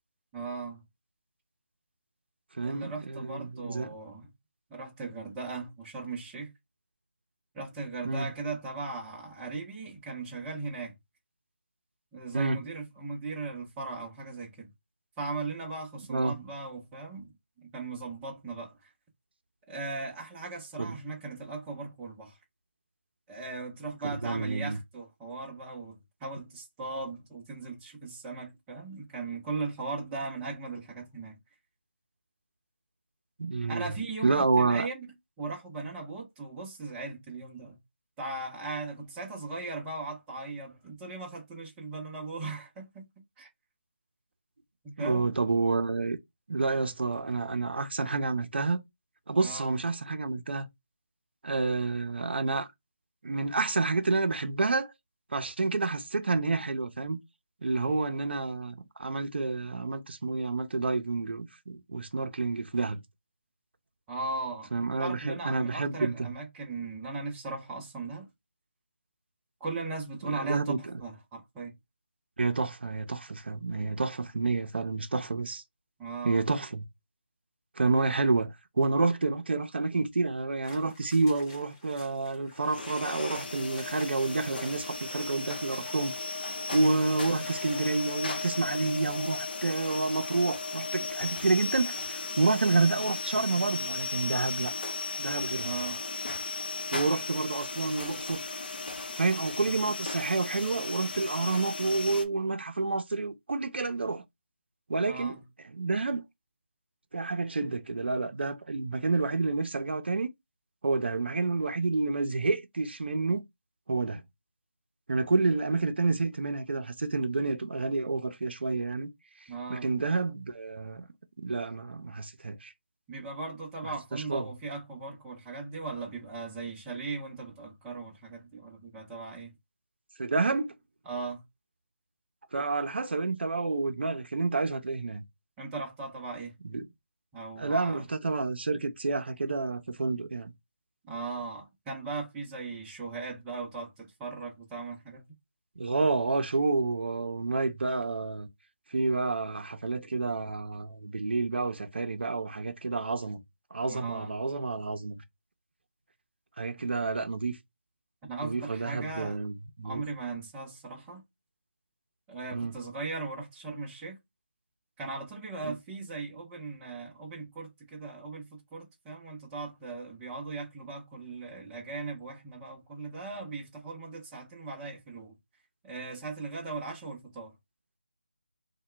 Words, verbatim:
اه. اللي فاهم رحت آه برضو، زي. رحت الغردقة وشرم الشيخ. رحت الغردقة مم. كده تبع قريبي كان شغال هناك، زي مم. مدير مدير الفرع أو حاجة زي كده. فعمل لنا بقى خصومات اه. بقى وفاهم، وكان مظبطنا بقى. آه، أحلى حاجة طب الصراحة هناك كانت الأكوا بارك والبحر. آه، وتروح بقى الغردقة تعمل جميلة. يخت وحوار بقى، وتحاول تصطاد وتنزل تشوف السمك، فاهم؟ كان كل الحوار ده من أجمد الحاجات هناك. أنا في مم. يوم لا كنت هو. نايم وراحوا بنانا بوت، وبص زعلت اليوم ده. تع... أنا كنت ساعتها صغير بقى وقعدت أعيط، انتوا ليه ما خدتونيش في البنانا بوت؟ هو- فاهم؟ طب هو. لا يا اسطى، انا انا احسن حاجة عملتها. بص، هو اه. مش احسن حاجة عملتها. آه انا من احسن الحاجات اللي انا بحبها، فعشان كده حسيتها ان هي حلوة، فاهم؟ اللي هو ان انا عملت عملت اسمه ايه، عملت دايفنج وسنوركلينج في دهب. اه، فاهم؟ انت انا تعرف ان بحب انا انا من بحب اكتر الدهب. الاماكن اللي انا نفسي اروحها اصلا ده. كل الناس بتقول عليها دهب انت. تحفة حرفيا. هي تحفة، هي تحفة فعلا، هي تحفة فنية فعلا، مش تحفة بس. هي اه. تحفة. فاهم؟ هي حلوة. وانا رحت رحت رحت اماكن كتير، يعني يعني انا رحت سيوة، ورحت آه، الفرافرة بقى، ورحت الخارجة والداخلة، كان الناس حط الخارجة والداخلة رحتهم. و- ورحت اسكندرية، ورحت اسماعيلية، ورحت آه، مطروح، رحت حاجات كتيرة جدا. ورحت الغردقة، ورحت شرم برضه، ولكن دهب لا. دهب غيرهم. اه. ورحت برضه أسوان والأقصر. فاهم؟ أو كل دي مناطق سياحية وحلوة، ورحت الأهرامات و- والمتحف المصري وكل الكلام ده رحت. ولكن اه. دهب فيها حاجة تشدك كده. لا لا، دهب المكان الوحيد اللي نفسي أرجعه تاني. هو دهب المكان الوحيد اللي ما زهقتش منه. هو دهب. أنا كل الأماكن التانية زهقت منها كده، وحسيت إن الدنيا تبقى غالية أوفر فيها شوية يعني. اه. لكن دهب آه، لا، ما ما حسيتهاش. بيبقى برضو ما تبع حسيتهاش فندق خالص. وفي اكوا بارك والحاجات دي، ولا بيبقى زي شاليه وانت بتأجره والحاجات دي، ولا بيبقى تبع ايه؟ في دهب. اه. فعلى حسب انت بقى ودماغك، اللي انت عايزه هتلاقيه هناك. انت رحتها تبع ايه؟ ب- او لا، انا ع- رحتها طبعا شركة سياحة كده في فندق يعني. اه، كان بقى في زي شوهات بقى وتقعد تتفرج وتعمل حاجات. اه اه، شو نايت بقى. في بقى حفلات كده بالليل بقى، وسفاري بقى، وحاجات كده عظمة. عظمة على اه. عظمة على عظمة. حاجات كده، لا نظيفة. انا اكتر نظيفة دهب حاجة آه، عمري نظيفة. ما هنساها الصراحة. آه، كنت مم. صغير ورحت شرم الشيخ. كان على طول بيبقى في زي اوبن اوبن كورت كده، اوبن فود كورت، فاهم؟ وانت تقعد بيقعدوا ياكلوا بقى كل الاجانب واحنا بقى، وكل ده بيفتحوه لمدة ساعتين وبعدها يقفلوه. آه، ساعة الغداء والعشاء والفطار.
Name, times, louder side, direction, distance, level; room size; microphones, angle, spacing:
voice 1, 0.3-0.8 2.6-4.3 4.7-6.5 7.5-10.9 12.1-14.7 15.2-17.3 17.6-18.8 19.7-22.4 23.3-31.4 33.7-35.1 35.4-37.8 38.2-43.1 43.4-43.5 44.8-45.3 49.4-49.7 64.1-68.3 69.6-71.7 76.0-76.5 95.6-96.0 105.1-105.4 119.5-119.9 123.1-129.5 131.1-131.4 135.6-136.5 137.3-138.0 141.0-145.2 153.9-154.3 158.2-159.4 159.8-161.2 162.3-164.2 165.0-175.3 175.8-177.6, right 3 dB, 10° right, 0.7 m, -38 dB
voice 2, 2.5-3.9 8.0-8.3 12.3-12.6 16.1-16.4 20.8-21.0 24.0-24.8 33.4-33.9 34.2-34.9 45.0-46.2 46.5-48.8 49.3-50.7 51.4-52.7 53.2-54.9 55.3-57.2 57.6-63.0 64.7-66.3 70.3-70.8 72.4-75.6 76.2-76.9 77.8-86.1 86.7-94.7 95.2-95.7 96.9-98.4 99.2-104.2 104.9-105.4 105.6-106.2 107.1-110.3 110.8-113.4 113.9-114.2 115.1-119.1 119.7-121.1 121.4-122.7 124.1-124.5 130.2-130.7 132.5-135.2 136.6-136.9 137.6-140.5 145.8-148.5 148.9-153.4 153.7-155.2 156.6-157.6 158.4-160.0 162.5-162.7 165.6-165.7, right 3 dB, 70° right, 0.6 m, -29 dB
sound 1, 80.6-88.6, left 2 dB, 25° left, 1.2 m, -50 dB
sound 2, 82.6-102.3, left 4 dB, 55° left, 0.7 m, -36 dB
2.8 x 2.2 x 3.2 m
figure-of-eight pair, 165°, 6 cm